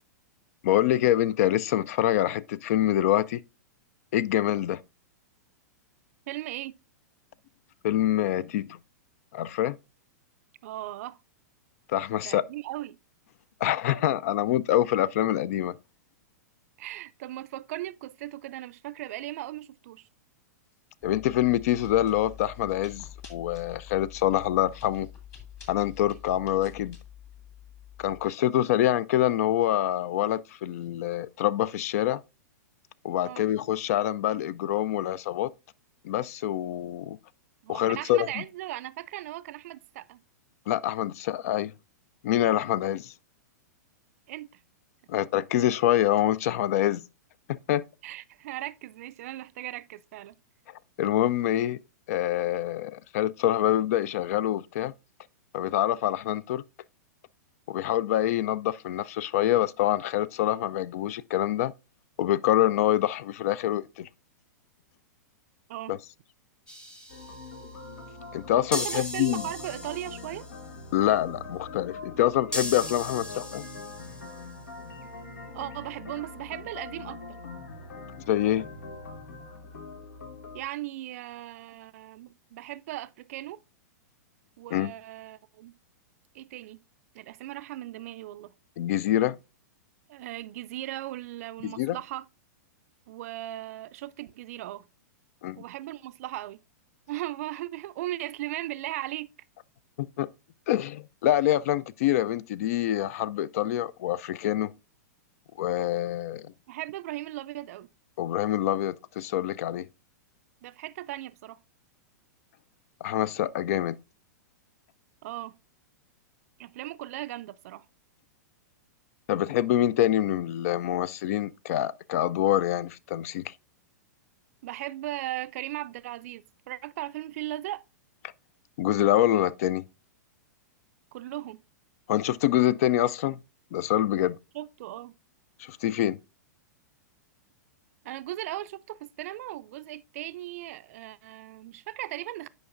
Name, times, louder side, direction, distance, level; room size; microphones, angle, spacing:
voice 1, 0.6-3.4 4.1-4.8 7.8-8.8 9.3-9.8 11.9-12.4 13.6-15.7 21.0-25.1 25.7-27.0 28.0-32.2 33.0-35.5 36.0-37.2 37.7-38.4 40.7-41.7 42.2-43.1 45.1-47.1 47.5-47.8 51.0-51.8 52.1-54.9 55.5-56.6 57.7-61.7 62.2-64.1 65.9-66.0 68.3-69.5 70.9-73.6 78.3-78.7 84.7-84.9 88.8-89.4 91.6-92.0 95.4-95.6 100.0-100.3 100.7-104.7 105.6-106.5 108.2-109.9 113.0-114.0 119.3-123.5 128.8-129.8 132.1-133.4 133.7-134.4 135.6-136.2, left 13 dB, 55° left, 0.3 m, -25 dB
voice 2, 6.3-6.7 10.6-11.2 12.2-13.0 16.8-20.1 33.2-33.4 37.6-40.2 44.3-44.6 48.0-50.4 65.7-65.9 68.6-70.5 75.5-77.2 80.5-83.6 84.6-85.7 86.3-86.8 87.1-88.5 90.1-92.3 93.1-94.9 95.6-96.6 97.1-99.3 106.7-107.9 110.6-111.6 115.2-115.6 116.6-117.9 124.6-127.8 131.1-131.6 134.5-135.2 138.0-142.5, right 15 dB, 55° right, 0.4 m, -37 dB
Chewing mastication, 21.0-28.3, left 9 dB, 25° left, 2.3 m, -47 dB
sound 1, 66.7-67.6 68.7-70.6 72.5-74.4, left 1 dB, 10° left, 0.9 m, -38 dB
sound 2, 67.1-80.6, left 3 dB, 75° left, 1.2 m, -43 dB
9.5 x 5.2 x 2.5 m
hypercardioid pair, 110°, 9 cm